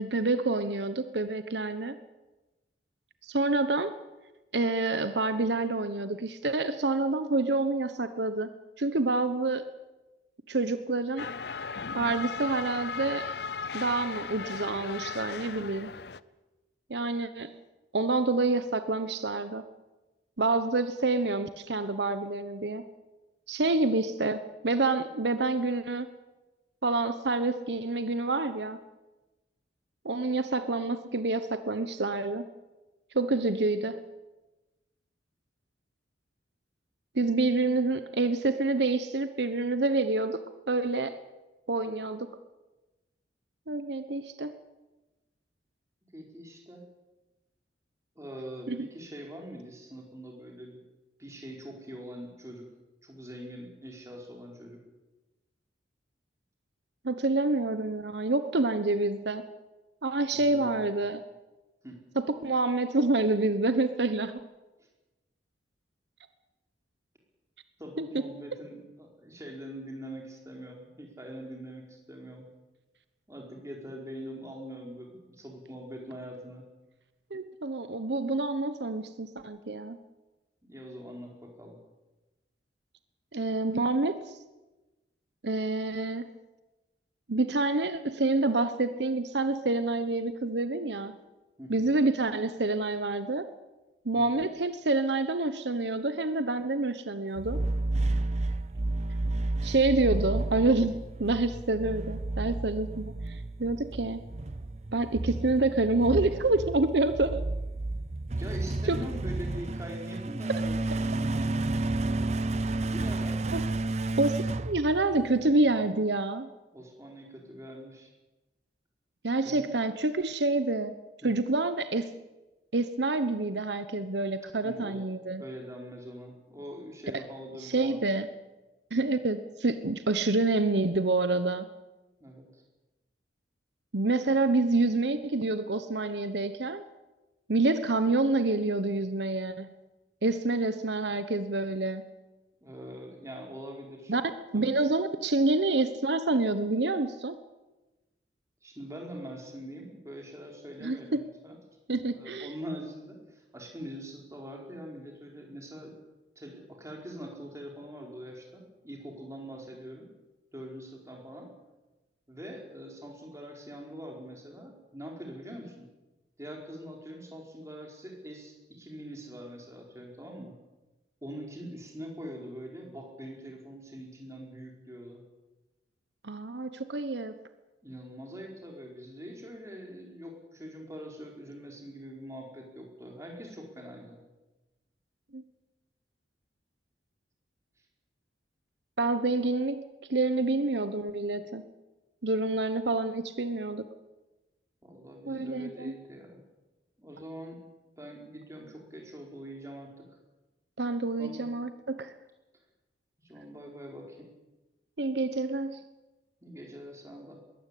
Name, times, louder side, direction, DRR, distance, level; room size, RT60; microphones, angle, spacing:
voice 1, 0.0-2.0 3.2-4.0 4.5-8.5 8.8-9.6 10.5-11.3 11.9-13.3 13.7-15.9 16.9-17.5 17.9-19.6 20.4-22.8 23.5-26.1 26.8-28.8 30.0-32.4 33.1-34.0 37.1-40.4 40.7-41.2 41.7-42.3 43.7-44.5 48.7-48.9 57.0-59.4 60.0-61.2 62.4-64.4 68.0-68.1 77.3-80.0 83.3-84.3 85.4-86.3 87.3-91.2 91.7-93.5 94.0-97.6 99.6-100.9 101.2-104.2 104.9-107.4 108.8-109.0 113.5-113.6 114.2-116.5 119.2-120.9 121.2-122.1 122.7-125.4 127.1-127.2 127.6-128.3 128.9-131.7 133.9-136.8 137.5-139.7 140.2-142.1 144.1-144.2 144.5-147.3 150.8-151.2 151.9-152.5 176.2-177.3 185.3-185.4 189.0-189.8 190.1-191.6 192.2-193.9 195.3-195.9 200.8-202.1 205.0-205.8, right 2 dB, 75° right, 11 dB, 1.1 m, -27 dB
sound 1, 11.2-16.2, left 5 dB, 65° left, 0.7 m, -36 dB
voice 2, 46.1-46.8 48.1-50.8 51.2-52.7 53.0-54.8 60.3-60.9 61.8-62.0 67.8-72.5 73.3-76.7 80.7-81.8 91.6-91.9 94.1-94.4 108.4-111.6 112.9-113.4 116.7-118.1 119.4-119.7 121.2-121.4 124.6-125.0 125.4-128.0 128.9-129.0 132.2-132.6 142.6-144.1 144.5-144.7 148.6-151.6 152.1-155.9 156.3-160.1 160.5-161.5 162.3-165.9 166.4-170.5 171.2-175.2 177.8-184.2 194.8-196.4 197.0-197.6 198.0-200.0 201.2-201.5 203.2-204.3 206.4-207.4, equal, 15° right, 0 dB, 4.9 m, -43 dB
sound 2, 97.4-115.5, right 2 dB, 40° right, 0.7 m, -31 dB
21.5 x 17.5 x 8.6 m, 1.1 s
head